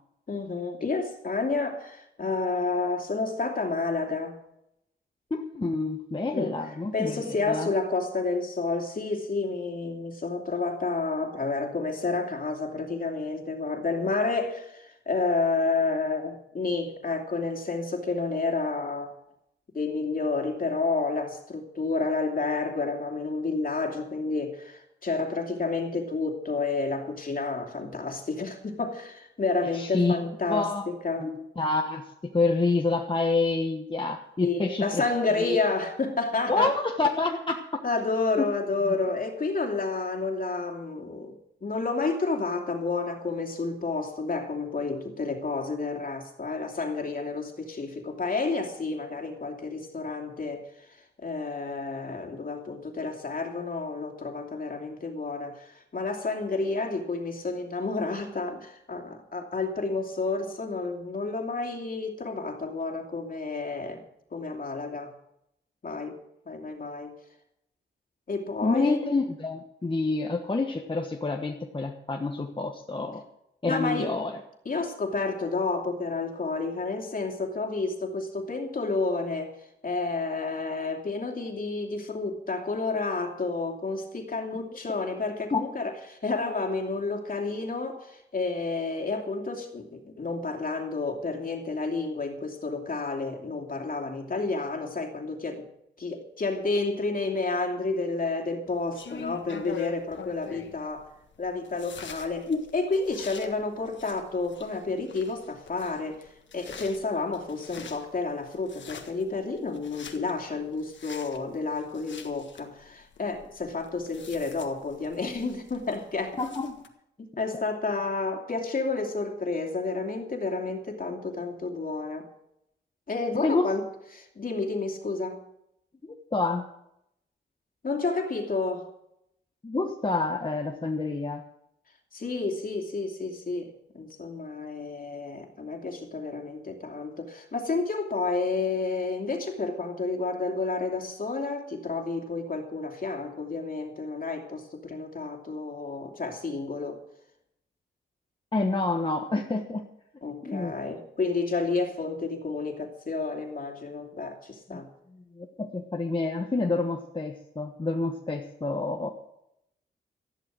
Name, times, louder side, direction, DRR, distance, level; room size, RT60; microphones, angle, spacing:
voice 1, 0.3-4.4 6.3-6.5 6.9-19.1 19.7-31.3 34.4-36.7 37.8-50.7 51.2-64.0 64.3-65.1 65.8-66.2 66.5-67.1 68.3-69.0 73.6-74.1 74.7-79.6 79.8-95.7 96.0-101.1 101.4-106.3 106.5-116.7 117.2-122.3 123.1-123.8 124.1-125.4 127.8-128.9 132.1-147.0 150.2-154.9, left 3 dB, 45° left, 2 dB, 2.7 m, -30 dB
voice 2, 5.3-7.7 29.7-30.2 30.5-30.9 31.2-32.0 32.3-35.0 35.4-35.6 36.5-37.8 38.4-38.5 68.6-73.2 73.6-74.3 85.5-85.6 116.4-116.7 117.5-117.6 123.4-123.7 126.0-126.6 129.6-131.4 148.5-149.8 150.4-150.8 154.7-154.8 155.4-159.1, left 3 dB, 25° left, 3 dB, 1.3 m, -28 dB
chewing apple, 98.7-116.9, left 7 dB, 75° left, 1.6 m, -45 dB
14.0 x 11.5 x 6.4 m, 0.80 s
cardioid pair, 80°, 19 cm